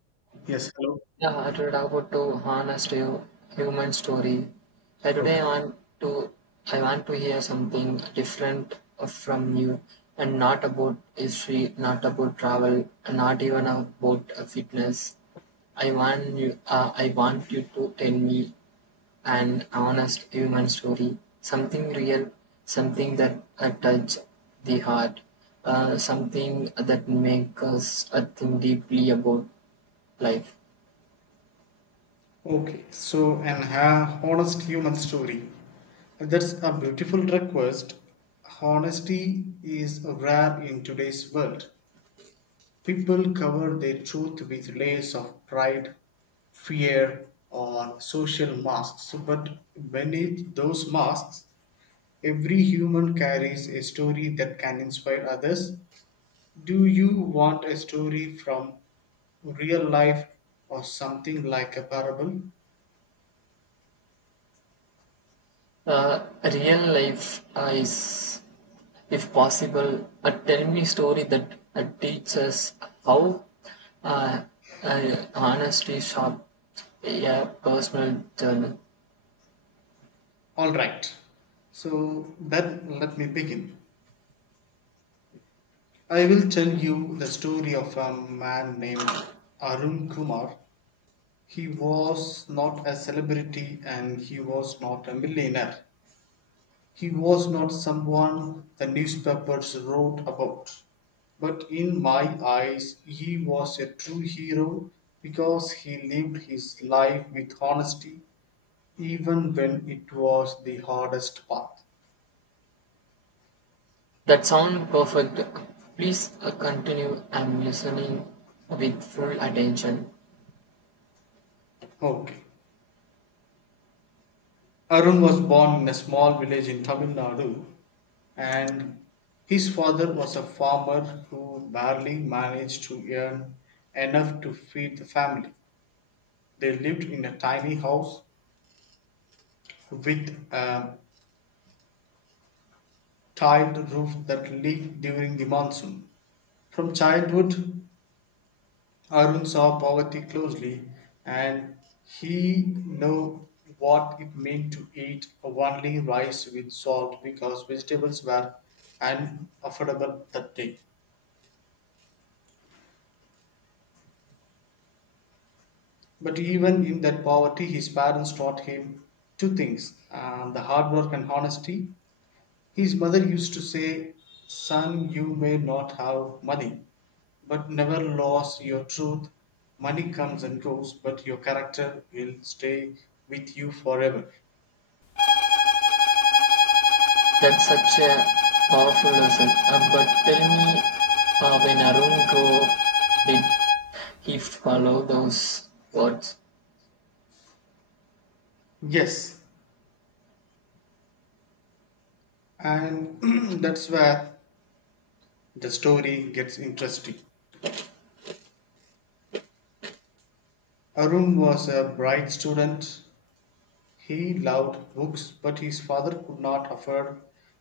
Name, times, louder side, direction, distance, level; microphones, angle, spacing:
voice 1, 0.4-1.0 1.5-1.6 5.2-5.4 32.4-35.8 36.2-38.0 38.4-41.7 42.9-45.9 46.6-51.4 52.2-55.8 56.6-58.8 59.4-60.3 60.7-62.5 74.7-74.9 80.6-81.2 81.7-83.8 86.1-89.2 89.6-90.6 91.5-95.8 97.0-100.8 101.4-104.9 105.2-108.2 109.0-111.7 122.0-122.4 124.9-127.8 128.4-129.0 129.5-133.6 133.9-135.5 136.6-138.2 139.9-141.0 143.4-146.1 146.7-147.9 149.1-151.8 152.1-153.5 153.8-158.6 159.0-160.8 166.2-169.0 169.4-171.9 172.8-176.8 177.5-179.3 179.8-183.0 183.3-184.3 198.8-199.4 202.6-204.4 205.6-207.2 211.0-213.0 214.0-217.3, left 7 dB, 65° left, 2.3 m, -26 dB
voice 2, 1.2-4.5 5.0-6.3 6.7-9.8 10.2-15.1 15.8-18.5 19.2-22.3 22.7-24.2 24.6-25.2 25.6-29.5 30.2-30.5 65.9-68.4 69.1-74.5 74.8-76.4 76.8-78.8 89.0-89.4 114.3-118.4 118.7-120.1 187.4-188.4 188.7-191.0 191.4-192.8 193.2-193.5 193.9-195.7 195.9-196.3 207.6-207.9 208.2-208.4 209.3-209.4 209.8-210.0, right 3 dB, 50° right, 3.9 m, -25 dB
sound 1, 185.2-193.9, left 7 dB, 45° left, 0.7 m, -20 dB
omnidirectional pair, 2.3 m